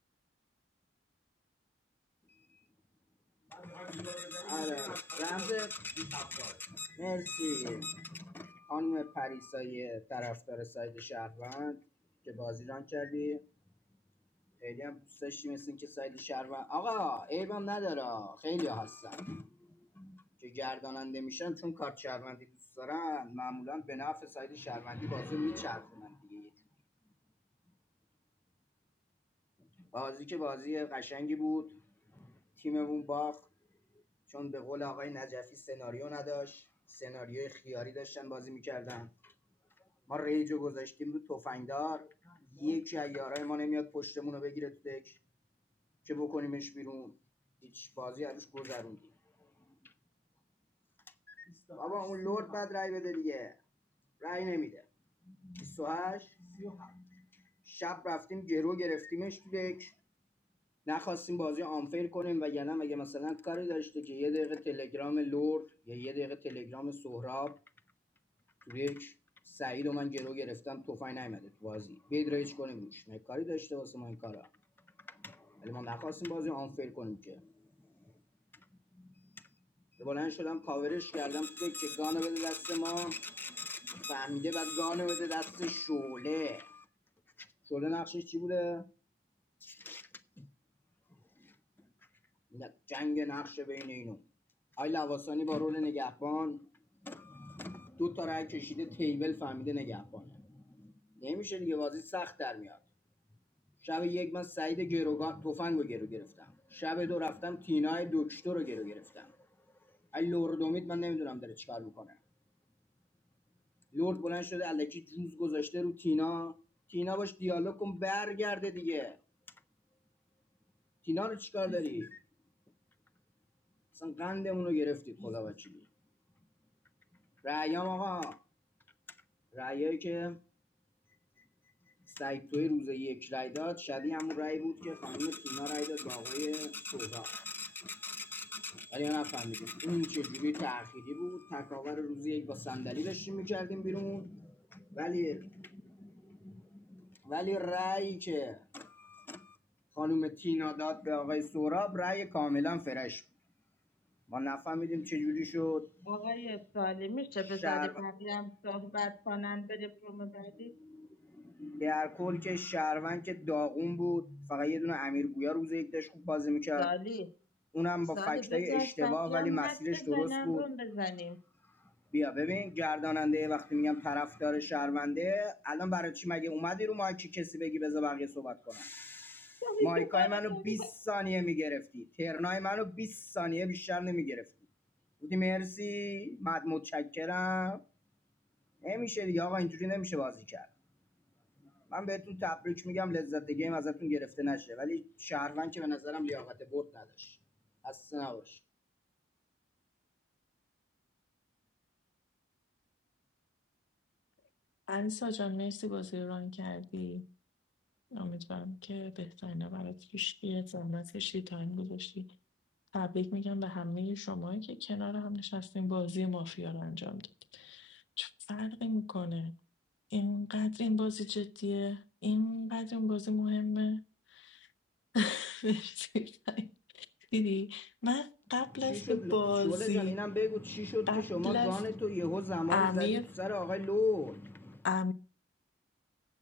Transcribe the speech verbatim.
آره رمز مرسی خانم پریسای طرفدار ساید شهروند که بازی ران کردی، خیلی هم دوست داشتی مثل این که ساید شهروند آقا عیبم نداره، خیلی ها هستن که گرداننده میشن چون کارت شهروندی دوست دارن معمولا به نفع ساید شهروندی بازی میچرخونن دیگه. یه جوری بازی که بازی قشنگی بود، تیممون باخت چون به قول آقای نجفی سناریو نداشت، سناریوی خیاری داشتن بازی میکردن. ما ریجو گذاشتیم رو تفنگدار، یکی از یارای ما نمیاد پشتمون رو بگیره تو دک که بکنیمش بیرون، هیچ بازی عروش گذروندیم. بابا اون لورد بعد رای بده دیگه، رای نمیده. بیست و هشت شب رفتیم گرو گرفتیمش تو دک، نخواستیم بازی آنفیر کنیم و یعنی مگه مثلا کاری داشته که یه دقیقه تلگرام لورد یا یه دقیقه تلگرام سهراب تو یک سعید و من گرو گرفتم تفنگ نیومده تو بازی بید ریج کنیم روش، مگه کاری داشته واسه ما این کارا؟ ولی ما نخواستیم بازی آنفیر کنیم که بلند شدم کاورش کردم تو که گانو بده دست ما، فهمیده بعد گانو بده دست شعله. شعله نقشش چی بوده؟ جنگ نقش بین اینو. آی لواسانی با رول نگهبان دو تا رای کشیده تیبل فهمیده نگهبانه، نمیشه دیگه، بازی سخت در میاد. شب یک من سعید گروگان تفنگ رو گرو گرفتم، شب دو رفتم تینای دکتر رو گرو گرفتم. ای لورد امید من نمیدونم داره چیکار میکنه. لورد بلند شده الکی جوز گذاشته رو تینا، تینا باش دیالوگ کن برگرده دیگه. تینا رو چیکار داری؟ اصلا قندمون رو گرفتید خدا وکیلی. رأیام آقا، رأیایی که سعید توی روز یک رأی داد شبیه همون رأی بود که خانم تینا رأی داد با آقای سهراب، ولی من نفهمیدم این چجوری تأخیری بود. تکاور روز یک با صندلی داشتیم میکردیم بیرون، ولی ولی رأیی که خانم تینا داد به آقای سهراب رأی کاملا فرش بود. ما نفهمیدیم چجوری شد. آقای سالی میشه بذاری بقیه صحبت کنن بره پرومو بعدی؟ در کل که شهروند که داغون بود، فقط یه دونه امیرگویا روز یک داشت خوب بازی میکرد، سالی اونم با فکتای اشتباه ولی مسیرش درست بود. بیا ببین گرداننده وقتی میگم طرفدار شهرونده، الان برای چی مگه اومدی رو مایکی کسی بگی بذار بقیه صحبت کنن؟ مایکای منو بیست ثانیه میگرفتی، ترنای منو بیست ثانیه بیشتر نمیگرفتی. بودی مرسی مد متشکرم. نمیشه دیگه آقا، اینجوری نمیشه بازی کرد. من بهتون تبریک میگم، لذت گیم ازتون گرفته نشه، ولی شهروند که به نظرم لیاقت برد نداشت. اصلا نباش. علیسا جان مرسی بازی ران کردی، امیدوارم که بهترین برات پیش بیاد، زحمت کشیدی، تایم گذاشتی. تبریک میگم به همه شما که کنار هم نشستین بازی مافیا رو انجام دادید. چه فرقی میکنه؟ اینقدر این بازی جدیه، اینقدر این بازی مهمه. دیدی من قبل از بازی اینم بگو چی شد که شما گان تو یهو زمان زدی سر آقای لورد. ام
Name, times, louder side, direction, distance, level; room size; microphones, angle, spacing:
voice 1, 3.5-11.8 12.3-13.4 14.6-19.5 20.0-22.5 22.8-26.5 29.9-31.8 32.2-32.3 32.6-33.4 34.3-39.3 40.1-45.1 46.1-47.1 47.6-49.0 51.3-53.5 54.2-54.8 55.3-57.2 57.7-59.9 60.9-67.6 68.7-69.1 69.5-74.5 75.1-77.4 80.0-86.8 87.7-88.9 89.6-90.1 90.4-90.5 91.4-91.5 92.5-94.2 94.8-96.6 97.0-102.8 103.8-109.4 110.1-112.2 113.9-116.5 116.9-119.2 121.0-122.2 123.9-125.8 127.4-128.4 129.5-130.4 132.2-144.5 144.9-149.6 150.0-153.2 154.3-155.9 157.4-157.9 160.8-161.1 161.6-166.9 167.7-170.7 172.1-184.5 185.2-187.8 188.8-190.7 191.9-197.4 197.8-198.6 228.8-234.8, left 2 dB, 10° left, 0.4 m, -36 dB
voice 2, 156.1-160.7 166.8-167.3 168.1-171.4 179.6-180.9, left 3 dB, 50° left, 0.8 m, -36 dB
voice 3, 204.9-207.2 208.1-212.2 212.9-217.2 217.5-219.5 220.1-224.0 224.3-224.6 225.1-226.6 227.0-227.1 227.3-230.1 231.1-231.8 232.7-233.2 234.8-235.1, left 4 dB, 85° left, 0.6 m, -34 dB
8.6 x 7.3 x 7.4 m
head